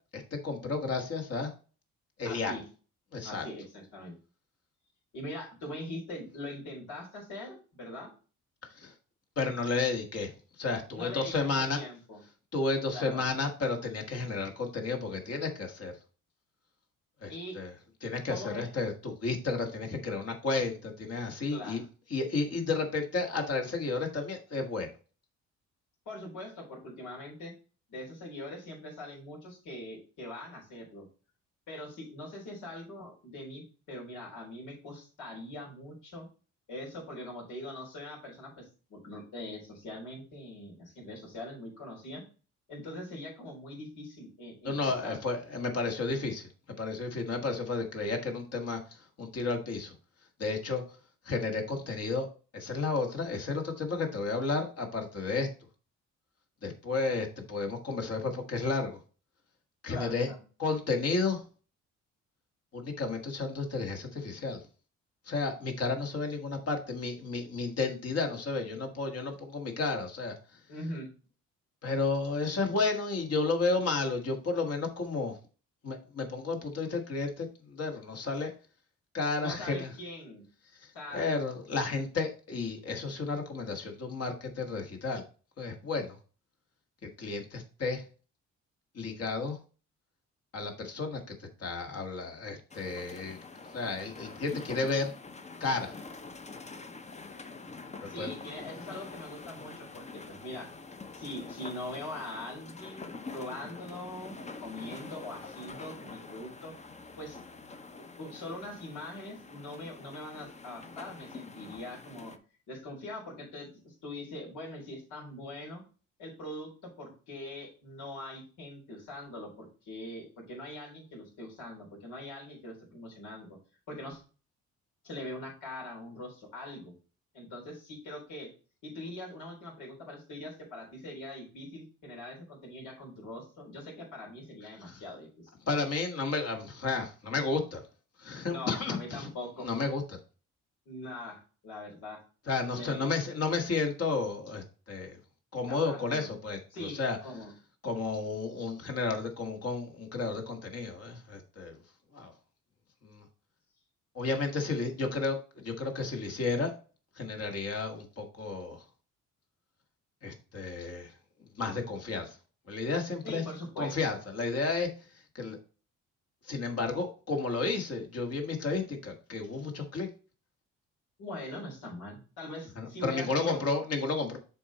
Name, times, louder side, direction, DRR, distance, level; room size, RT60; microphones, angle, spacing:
voice 1, 0.1-1.5 2.2-2.6 3.1-3.4 8.8-8.9 9.4-10.3 10.6-11.8 12.5-15.9 17.2-17.7 18.0-21.8 22.1-24.9 44.6-46.5 46.8-49.9 50.4-50.8 51.3-52.3 52.5-55.5 56.6-59.0 59.8-60.3 60.6-61.4 62.7-64.6 65.3-70.3 71.8-75.4 75.8-78.5 79.1-79.9 80.8-85.2 85.6-86.2 87.2-88.0 89.0-89.6 90.5-93.4 93.7-95.1 95.6-95.9 98.2-98.3 134.8-135.0 135.7-137.8 138.2-139.3 139.6-140.2 142.5-145.2 145.5-147.2 147.8-151.8 152.1-152.3 153.0-153.2 154.2-156.7 157.2-158.8 160.2-161.1 161.6-162.4 162.7-163.4 163.8-164.9 165.4-165.6 166.4-170.1 172.8-174.4, left 3 dB, 55° left, 3 dB, 1.8 m, -32 dB
voice 2, 2.2-2.6 3.2-4.1 5.1-8.1 11.0-12.2 12.9-13.2 17.3-17.6 18.3-18.7 21.5-21.9 26.1-27.5 27.9-31.0 31.7-36.3 36.7-42.2 42.7-44.8 45.0-45.2 59.9-60.4 70.7-71.1 79.4-80.4 80.9-81.2 98.1-100.7 101.1-106.7 107.2-107.4 108.2-112.3 112.7-115.8 116.2-123.6 123.9-124.2 125.0-126.9 127.3-128.5 128.8-135.5 138.5-139.7 140.9-142.2 142.7-143.1 145.7-146.3 146.7-147.5 163.2-164.0 171.2-173.6, left 1 dB, 85° left, -3 dB, 3.9 m, -42 dB
sound 1, 92.7-112.4, left 3 dB, 25° left, 0.8 m, -46 dB
6.9 x 4.3 x 4.2 m, 0.37 s
cardioid pair, 90°, 30 cm